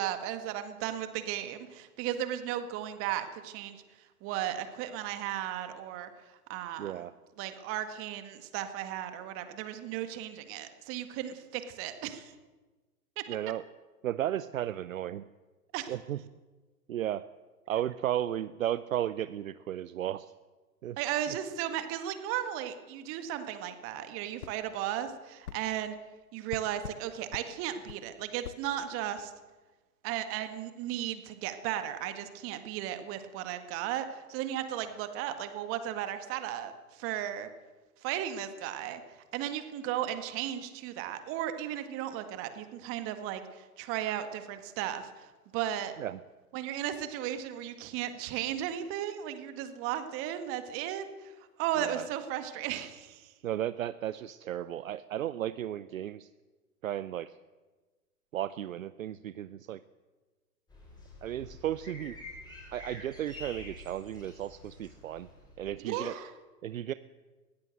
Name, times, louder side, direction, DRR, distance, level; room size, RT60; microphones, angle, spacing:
voice 1, 0.0-3.8 4.2-6.1 6.5-7.0 7.4-12.3 13.2-13.3 15.7-15.9 21.0-26.0 26.3-29.3 30.0-37.5 38.0-39.0 39.3-45.9 46.5-51.3 51.6-53.3 65.8-66.3, right 11 dB, 30° right, 9 dB, 1.9 m, -35 dB
voice 2, 6.8-7.1 13.3-13.6 14.0-15.3 15.9-16.2 16.9-17.3 17.7-20.3 20.8-21.0 21.3-21.4 46.0-46.2 51.8-52.1 53.4-56.3 56.8-57.4 58.3-59.8 61.2-62.2 62.7-65.3 65.6-66.2 66.6-66.9, right 11 dB, 60° right, 15 dB, 0.8 m, -34 dB
sound 1, 24.4-24.6 25.4-25.6 26.5-27.0 27.3-27.5 27.9-28.0 28.4-28.6, left 9 dB, 65° left, 0.9 m, -42 dB
sound 2, 60.7-65.8, left 2 dB, 10° left, 7.6 m, -48 dB
20.0 x 16.5 x 7.9 m, 1.3 s
figure-of-eight pair, 120°, 47 cm